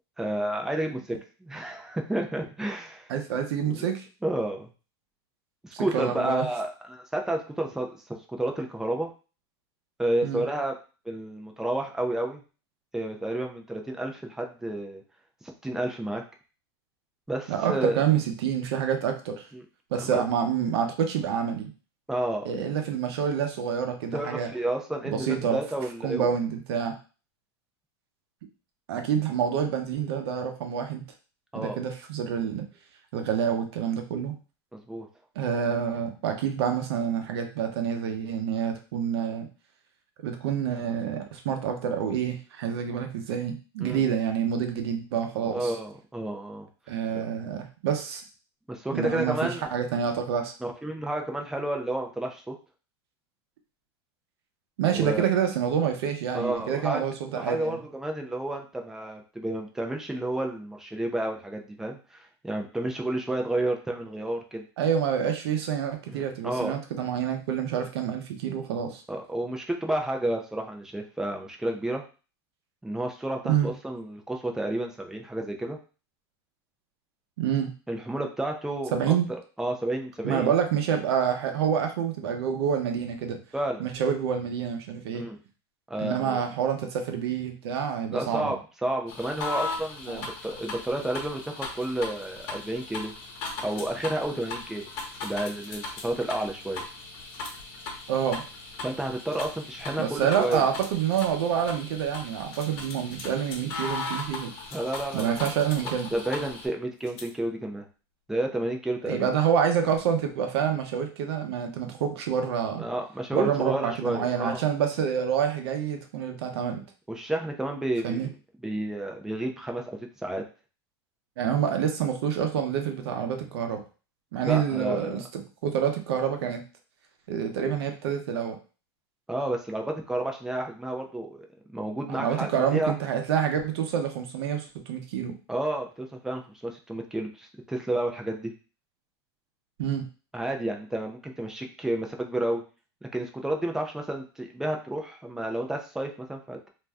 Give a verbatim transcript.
آه عايز اجيب موتوسيكل. عايز عايز تجيب موتوسيكل؟ اه سكوتر موتوسيكل بقى. بقى. انا سالت على سكوتر سكوترات الكهرباء. آه، مم. سعرها بالمتراوح قوي قوي. آه، تقريبا من تلاتين ألف لحد آه، ستين ألف معاك. بس لا اكتر اه كمان من ستين، في حاجات اكتر. بس ما, ما ما اعتقدش يبقى عملي آه، الا في المشاوير اللي هي الصغيره كده، تعرف هي حاجه اصلا ايه الميزات بسيطه بتاعتها في ولا ايه؟ كومباوند بتاع. اكيد موضوع البنزين ده ده رقم واحد، كده اه كده في زر ال- الغلاء والكلام ده كله. مظبوط. آه واكيد بقى مثلا حاجات بقى تانية زي ان هي تكون آه، بتكون آه سمارت اكتر او ايه، عايز اجيبها لك ازاي، جديده امم يعني موديل جديد بقى خلاص. اه اه اه آه بس بس هو كده ما كده ما فيش كمان. حاجه تانية اعتقد احسن. لو في منه حاجه كمان حلوه اللي هو ما بيطلعش صوت. ماشي، ده كده و كده بس الموضوع ما يفرقش يعني، اه كده كده موضوع وحاجه الصوت ده وحاجه عادي يعني. برضو كمان اللي هو انت ما بتبقى- ما بتعملش اللي هو المارشليه بقى والحاجات دي، فاهم؟ يعني ما بتعملش كل شويه تغير تعمل غيار كده. ايوه، ما بيبقاش فيه صيانات كتيرة، بتبقى اه صيانات كده معينة كل مش عارف كام الف كيلو وخلاص. آه، ومشكلته بقى حاجه بقى الصراحه انا شايفها مشكله كبيره. ان هو السرعه بتاعته امم اصلا القصوى تقريبا سبعين حاجه زي كده. امم الحموله بتاعته سبعين. اكتر اه سبعين ما انا بقول سبعين. لك مش هيبقى ح- هو اخره تبقى جوه جوه المدينة كده، فعلا. مشاوير جوه المدينة مش عارف ايه. امم آه انما حوار انت تسافر بيه بتاع هيبقى لا صعب. صعب صعب، وكمان هو اصلا بط... البطاريه تقريبا بتخلص كل أربعين كيلو او اخرها او ثمانين كيلو. ده الفترات الاعلى شويه. اه فانت هتضطر اصلا تشحنها بس كل لا شويه. اعتقد ان هو الموضوع اعلى من كده يعني، اعتقد ان هو مش اقل من مية كيلو ميتين كيلو. لا لا لا ده لا ما لا. ينفعش اقل من كده. ده بعيدا مية كيلو ميتين كيلو دي كمان. ده ثمانين كيلو يبقى تقريبا. ده هو عايزك اصلا تبقى فعلا مشاوير كده، ما انت ما تخرجش بره اه مشاوير بره صغيره مربع كده شويه معين، اه. عشان بس رايح جاي تكون البتاع اتعملت. والشحن كمان بي... بي... فاهمني؟ بي... بيغيب خمس او ست ساعات. يعني هما لسه ما وصلوش اصلا الليفل بتاع عربيات الكهرباء، مع ان لا ال- اه, السكوترات الكهرباء كانت آه، تقريبا هي ابتدت الاول. آه بس العربيات الكهرباء عشان هي حجمها برضو موجود معاك عربيات حجم الكهرباء ممكن فيها. تح- تلاقي حاجات بتوصل ل خمسمية و ستمية كيلو. اه بتوصل فعلا خمسمية ستمية كيلو تسلا بقى والحاجات دي. امم عادي يعني انت ممكن تمشيك مسافه كبيره قوي. لكن السكوترات دي ما تعرفش مثلا ت- بيها تروح، ما لو انت عايز تصيف مثلا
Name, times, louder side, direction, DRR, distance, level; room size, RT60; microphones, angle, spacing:
voice 1, 0.2-3.1 3.6-3.9 4.2-4.7 5.6-7.9 8.4-9.1 10.0-10.7 11.1-12.4 12.9-15.0 15.4-16.2 17.3-18.0 19.5-19.6 19.9-20.2 22.1-22.5 24.1-26.3 31.5-31.8 34.7-35.1 43.8-44.0 45.4-46.7 48.7-49.7 50.6-52.6 54.9-55.3 56.3-57.0 57.3-64.6 66.1-66.8 69.1-72.0 72.8-75.8 77.9-79.1 79.6-80.5 83.5-83.9 85.1-85.4 85.9-86.4 88.1-93.1 93.6-94.9 95.2-96.8 98.8-100.7 104.7-105.5 106.1-107.8 108.3-109.3 112.8-114.6 117.1-118.3 118.6-120.4 124.5-125.2 129.3-131.5 131.7-132.9 135.5-138.5 140.3-142.6 143.1-146.7, right 1 dB, 5° right, 2 dB, 0.5 m, -31 dB
voice 2, 3.1-4.1 5.7-6.5 10.2-10.4 17.5-19.5 19.9-21.7 22.4-24.5 25.1-25.6 26.0-26.9 28.9-31.0 31.5-32.6 33.1-34.4 35.4-39.5 40.2-45.7 46.9-48.2 48.9-50.5 54.8-57.8 64.8-69.0 73.4-73.7 77.4-77.7 78.9-79.3 80.2-83.4 83.8-85.2 86.0-88.5 90.1-90.2 98.1-98.4 100.0-104.5 105.1-106.1 109.0-112.8 113.3-116.8 118.0-118.3 121.4-123.8 124.3-126.6 127.3-128.6 132.1-135.3 139.8-140.0, right 8 dB, 75° right, 5 dB, 0.7 m, -27 dB
sound 1, 89.1-106.7, left 3 dB, 50° left, 1.1 m, -38 dB
sound 2, 93.4-93.9 94.9-96.2 97.2-97.6 99.3-99.5 100.4-101.3 102.5-103.7 104.6-105.9 107.0-107.3, left 4 dB, 70° left, 0.9 m, -46 dB
2.6 x 2.2 x 3.4 m, 0.35 s
supercardioid pair, 135°, 13 cm